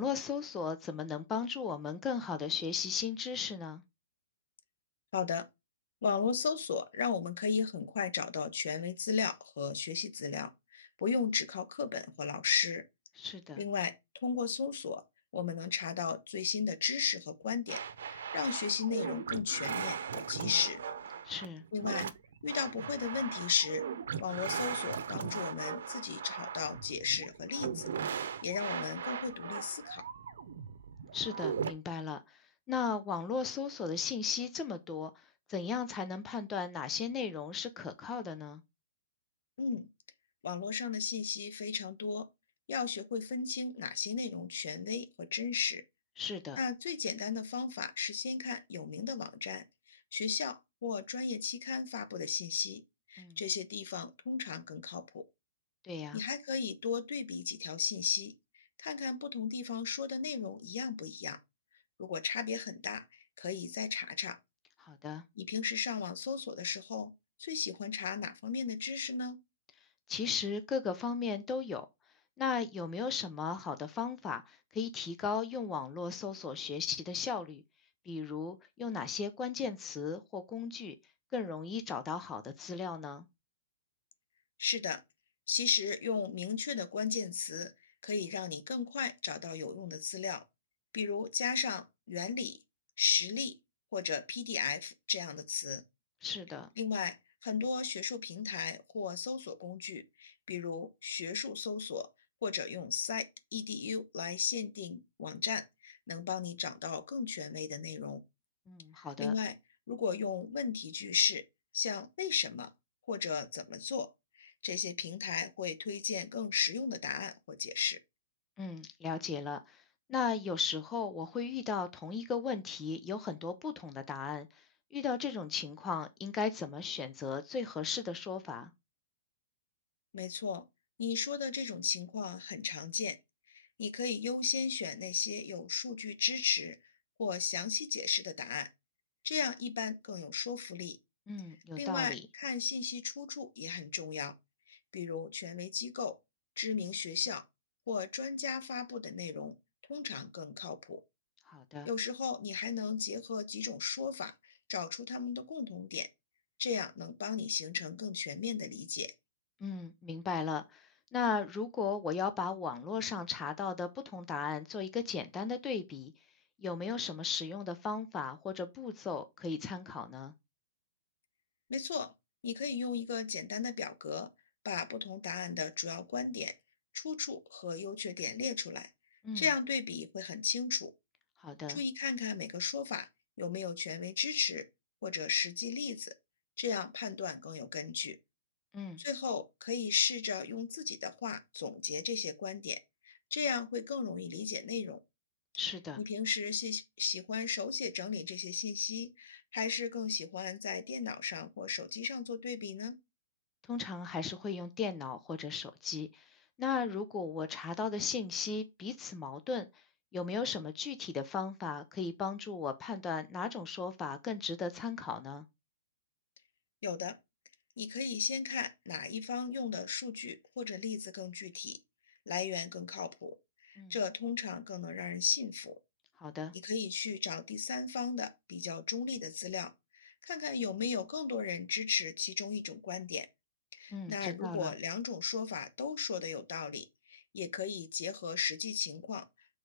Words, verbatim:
网络搜索怎么能帮助我们更好的学习新知识呢？好的，网络搜索让我们可以很快找到权威资料和学习资料，不用只靠课本或老师。是的。另外，通过搜索，我们能查到最新的知识和观点，让学习内容更全面和及时。是。另外，遇到不会的问题时，网络搜索帮助我们自己找到解释和例子，也让我们更会独立思考。是的，明白了。那网络搜索的信息这么多，怎样才能判断哪些内容是可靠的呢？嗯，网络上的信息非常多，要学会分清哪些内容权威和真实。是的。那最简单的方法是先看有名的网站、学校或专业期刊发布的信息，嗯，这些地方通常更靠谱。对呀。你还可以多对比几条信息，看看不同地方说的内容一样不一样。如果差别很大，可以再查查。好的。你平时上网搜索的时候，最喜欢查哪方面的知识呢？其实各个方面都有。那有没有什么好的方法可以提高用网络搜索学习的效率？比如用哪些关键词或工具更容易找到好的资料呢？是的，其实用明确的关键词可以让你更快找到有用的资料，比如加上原理、实例或者 P D F 这样的词。是的。另外，很多学术平台或搜索工具，比如学术搜索或者用 Cite E D U 来限定网站，能帮你找到更权威的内容。嗯，好的。另外，如果用问题句式，像为什么或者怎么做，这些平台会推荐更实用的答案或解释。嗯，了解了。那有时候我会遇到同一个问题有很多不同的答案，遇到这种情况，应该怎么选择最合适的说法？没错，你说的这种情况很常见。你可以优先选那些有数据支持或详细解释的答案，这样一般更有说服力。嗯，有另外，道理。看信息出处也很重要，比如权威机构、知名学校或专家发布的内容，通常更靠谱。好的。有时候你还能结合几种说法，找出它们的共同点，这样能帮你形成更全面的理解。嗯，明白了。那如果我要把网络上查到的不同答案做一个简单的对比，有没有什么实用的方法或者步骤可以参考呢？没错，你可以用一个简单的表格，把不同答案的主要观点、出处和优缺点列出来，这嗯，样对比会很清楚。好的。注意看看每个说法有没有权威支持或者实际例子，这样判断更有根据。嗯。最后，可以试着用自己的话总结这些观点，这样会更容易理解内容。你是的。平时喜喜欢手写整理这些信息，还是更喜欢在电脑上或手机上做对比呢？通常还是会用电脑或者手机。那如果我查到的信息彼此矛盾，有没有什么具体的方法可以帮助我判断哪种说法更值得参考呢？有的，你可以先看哪一方用的数据或者例子更具体，来源更靠谱，嗯，这通常更能让人信服。好的。你可以去找第三方的比较中立的资料，看看有没有更多人支持其中一种观点。嗯，那如果知道了。两种说法都说的有道理，也可以结合实际情况，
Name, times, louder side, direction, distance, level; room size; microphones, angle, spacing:
voice 1, 0.0-3.8 13.2-13.6 21.2-21.6 31.1-32.4 32.7-35.1 35.5-38.6 46.2-46.6 53.2-53.4 55.8-56.2 64.8-65.2 70.1-71.9 72.4-77.6 78.1-80.9 81.3-83.2 96.2-96.7 108.7-109.3 118.6-119.8 120.1-124.6 124.9-128.7 141.3-142.2 151.5-151.9 159.6-166.1 166.6-170.3 179.2-179.4 181.4-181.8 188.7-189.0 195.6-196.0 203.7-206.3 206.6-209.7 210.1-215.4 223.8-223.9 226.2-226.5 233.9-234.7, left 6 dB, 15° left, 0.6 m, -36 dB
voice 2, 5.1-5.5 6.0-12.8 13.6-13.9 14.2-15.0 15.3-17.8 18.1-20.8 21.7-22.1 22.4-23.8 24.2-27.9 28.1-30.1 39.6-39.9 40.4-42.3 42.7-45.8 46.6-52.8 53.1-55.2 56.1-58.3 58.8-61.4 62.0-63.0 63.4-64.4 65.4-67.1 67.4-69.4 84.6-85.0 85.5-87.7 88.0-90.4 90.9-92.6 93.0-93.5 93.9-95.8 96.8-97.2 97.4-102.1 102.4-108.2 109.0-109.6 109.9-111.4 111.7-112.7 113.1-114.1 114.4-118.0 130.1-130.6 131.0-133.2 133.5-136.8 137.2-138.7 139.2-141.0 141.8-144.3 144.7-146.2 146.6-147.4 147.9-149.5 149.9-151.0 151.8-156.1 156.6-159.1 171.7-172.1 172.4-174.3 174.6-176.5 176.9-178.9 179.3-180.9 181.7-183.1 183.4-184.6 185.0-186.1 186.6-188.2 189.0-192.8 193.0-195.0 196.0-202.9 216.8-217.2 217.8-221.8 222.3-223.3 223.6-225.7 226.5-233.3 233.7-239.2, left 6 dB, 65° left, 1.0 m, -35 dB
sound 1, 17.7-31.7, right 7 dB, 80° right, 0.9 m, -38 dB
6.5 x 3.9 x 4.7 m
hypercardioid pair, 165°, 0 cm